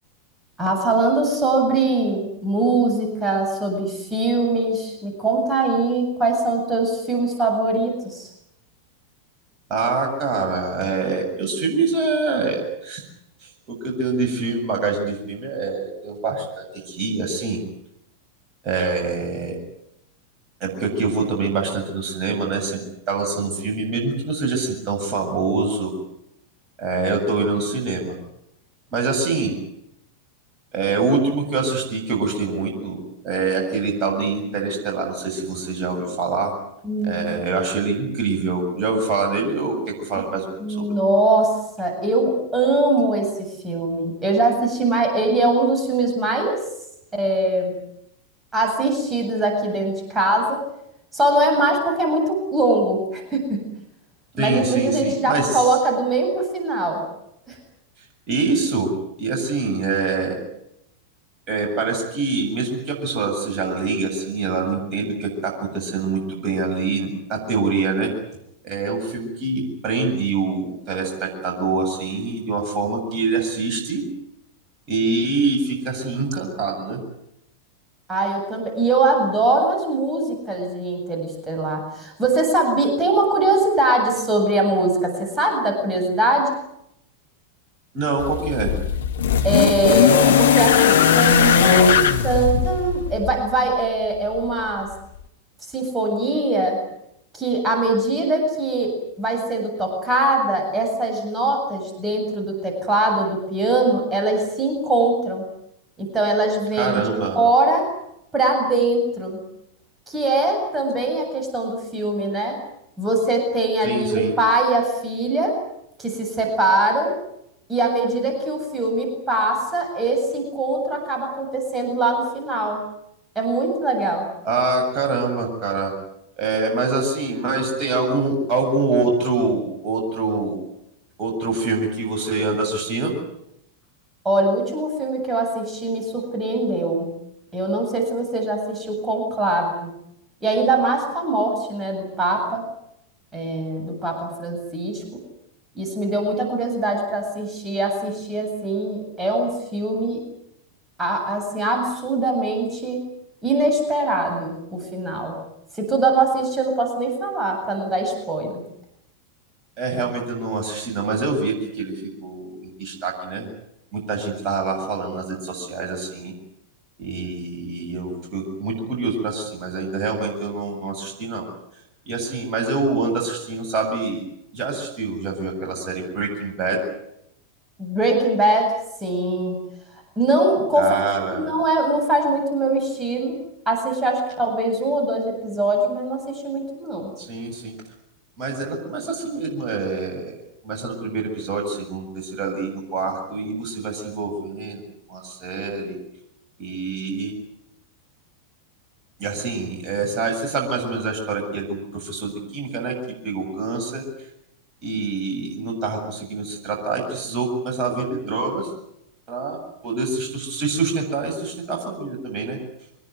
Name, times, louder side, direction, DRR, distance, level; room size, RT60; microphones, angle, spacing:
voice 1, 0.6-8.3 36.8-37.3 40.6-46.5 47.1-47.8 48.5-50.6 51.1-53.6 54.3-57.0 57.5-57.6 78.1-86.5 89.4-94.9 95.7-96.8 97.3-105.4 106.0-107.9 108.3-109.4 110.1-112.6 113.0-115.5 116.0-117.1 117.7-122.8 123.3-124.3 134.2-137.1 137.5-139.9 140.4-142.6 143.3-145.2 145.7-150.2 151.0-153.0 153.4-155.4 155.7-158.6 177.8-178.7 179.0-179.6 180.2-181.0 181.3-183.4 183.7-187.1, right 2 dB, 15° right, 2 dB, 7.8 m, -22 dB
voice 2, 9.7-13.1 13.4-17.6 18.6-19.6 20.6-22.8 23.1-25.9 26.8-28.2 28.9-29.6 30.7-36.5 37.1-40.9 54.4-55.7 58.0-58.9 59.2-60.4 61.5-68.1 68.6-74.1 74.9-77.0 87.9-88.8 106.8-107.4 113.8-114.3 124.4-125.9 126.4-130.6 131.2-133.1 159.8-163.5 163.9-166.3 167.0-171.5 172.1-174.2 174.5-176.8 180.8-181.5 187.2-187.8 188.4-194.8 195.1-196.0 196.6-197.4 199.2-203.0 203.2-204.0 204.8-208.7 209.3-209.6 209.8-212.6, right 4 dB, 30° right, 1 dB, 7.7 m, -25 dB
sound 1, 88.2-93.4 94.5-94.6, left 8 dB, 65° left, 1.8 m, -17 dB
25.0 x 21.0 x 9.6 m, 0.78 s
figure-of-eight pair, 90°, 0 cm